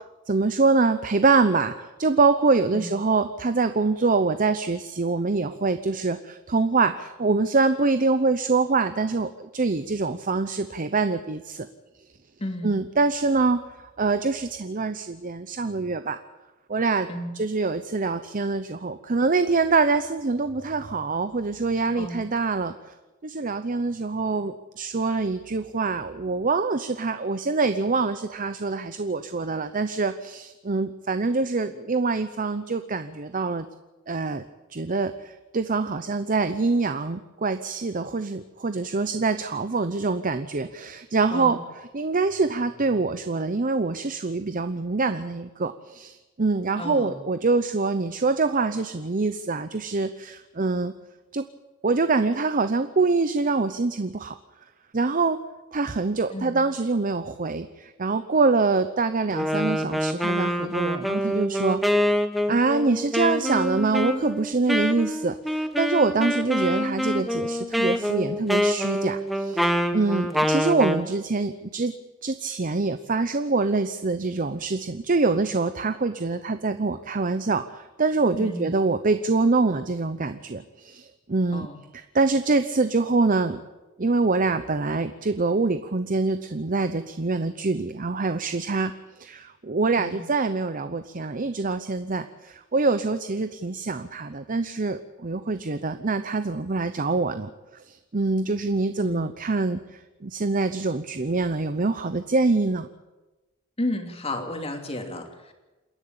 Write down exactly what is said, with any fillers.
怎么说呢？陪伴吧，就包括有的时候他在工作，我在学习，我们也会就是通话。我们虽然不一定会说话，但是就以这种方式陪伴着彼此。嗯嗯，但是呢，呃，就是前段时间，上个月吧，我俩嗯，就是有一次聊天的时候，可能那天大家心情都不太好，或者说压力太哦，大了，就是聊天的时候说了一句话，我忘了是他，我现在已经忘了是他说的还是我说的了，但是，嗯，反正就是另外一方就感觉到了，呃，觉得对方好像在阴阳怪气的，或者是或者说是在嘲讽这种感觉，然后哦，应该是他对我说的，因为我是属于比较敏感的那一个。嗯，然后我哦，我就说，你说这话是什么意思啊？就是，嗯，就我就感觉他好像故意是让我心情不好，然后他很久，他当嗯，时就没有回，然后过了大概两三个小时，他才回的我，然后他就说，啊，你是这样想的吗？我可不是那个意思。但是我当时就觉得他这个解释特别敷衍，特别虚假。嗯，其实我们之前之之前也发生过类似的这种事情，就有的时候他会觉得他在跟我开玩笑，但是我就觉得嗯，我被捉弄了这种感觉。嗯，哦，但是这次之后呢，因为我俩本来这个物理空间就存在着挺远的距离，然后还有时差，我俩就嗯，再也没有聊过天了，一直到现在。我有时候其实挺想他的，但是我又会觉得，那他怎么不来找我呢？嗯，就是你怎么看现在这种局面呢？有没有好的建议呢？嗯，好，我了解了。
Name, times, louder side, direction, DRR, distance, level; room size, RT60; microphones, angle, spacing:
voice 1, 0.3-11.7 12.6-13.6 14.0-16.2 16.7-17.1 17.3-22.9 23.2-33.7 34.1-41.6 41.9-50.9 51.3-51.4 51.8-54.3 54.9-55.4 55.7-61.8 62.5-71.9 72.2-81.7 81.9-83.6 84.0-102.9, right 3 dB, 40° right, 10 dB, 0.8 m, -25 dB
voice 2, 12.4-12.7 17.1-17.3 22.0-22.2 41.3-41.6 46.8-47.1 56.3-56.6 78.4-78.6 81.5-81.8 90.0-90.2 99.0-99.3 103.8-105.5, left 1 dB, 30° left, 4 dB, 2.8 m, -32 dB
Wind instrument woodwind instrument, 59.3-71.1, equal, ahead, 1.2 m, -26 dB
28.0 x 11.0 x 8.9 m, 1.1 s
head